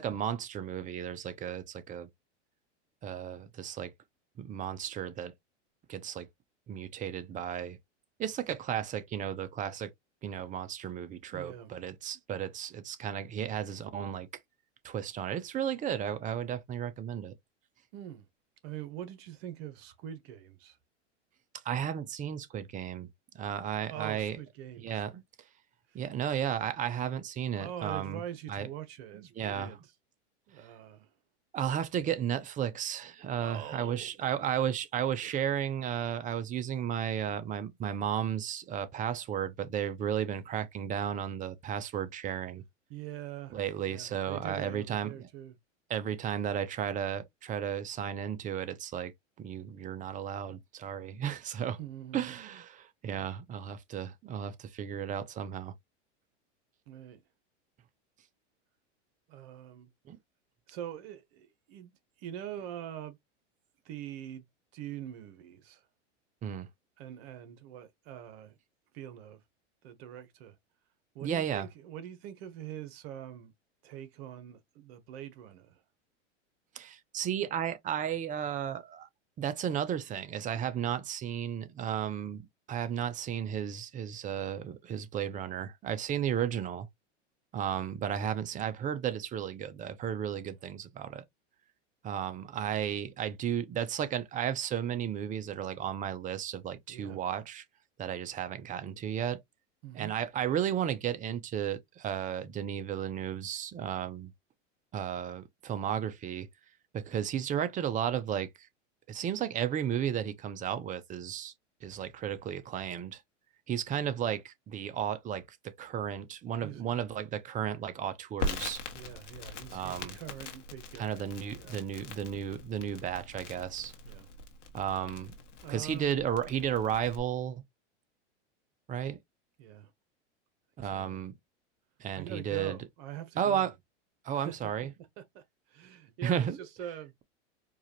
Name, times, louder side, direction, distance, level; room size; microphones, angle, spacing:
voice 1, 0.0-2.1 3.0-3.9 4.4-5.3 5.9-6.3 6.7-7.8 8.2-9.9 10.2-14.3 14.8-17.3 21.5-23.1 23.3-24.4 24.8-25.1 25.9-28.2 28.5-28.7 29.4-29.7 31.5-42.6 43.5-45.3 45.9-49.1 49.4-51.8 52.1-55.7 60.1-60.2 66.4-66.7 71.2-71.7 76.7-79.1 79.4-86.9 87.5-91.2 92.0-97.6 98.0-99.4 99.9-104.3 104.9-106.5 106.9-108.7 109.1-111.5 111.8-113.2 113.7-118.8 119.7-120.1 121.0-123.9 124.7-125.3 125.7-127.6 128.9-129.2 130.8-131.4 132.0-132.8 133.4-133.7 134.2-134.9 136.2-136.6, right 9 dB, 20° right, 0.6 m, -34 dB
voice 2, 11.3-11.7 17.9-18.3 18.6-20.8 23.9-25.2 25.9-26.0 27.6-29.8 30.5-31.1 33.3-34.1 35.2-35.3 42.9-43.6 43.9-45.6 51.8-52.3 56.9-57.2 59.3-59.9 60.7-61.9 62.2-63.2 63.8-64.4 64.7-65.9 67.0-68.6 68.9-69.4 69.8-70.6 71.1-73.5 73.8-75.8 90.3-90.5 96.9-97.3 99.8-100.1 116.6-117.0 118.9-121.3 121.6-121.8 124.0-124.3 125.6-126.1 129.6-129.9 130.8-131.2 132.1-133.7 134.3-134.5 135.2-137.1, right 11 dB, 55° right, 1.2 m, -44 dB
Crackle, 118.4-127.2, left 2 dB, 85° left, 1.3 m, -42 dB
4.7 x 2.5 x 3.0 m
hypercardioid pair, 120°, 36 cm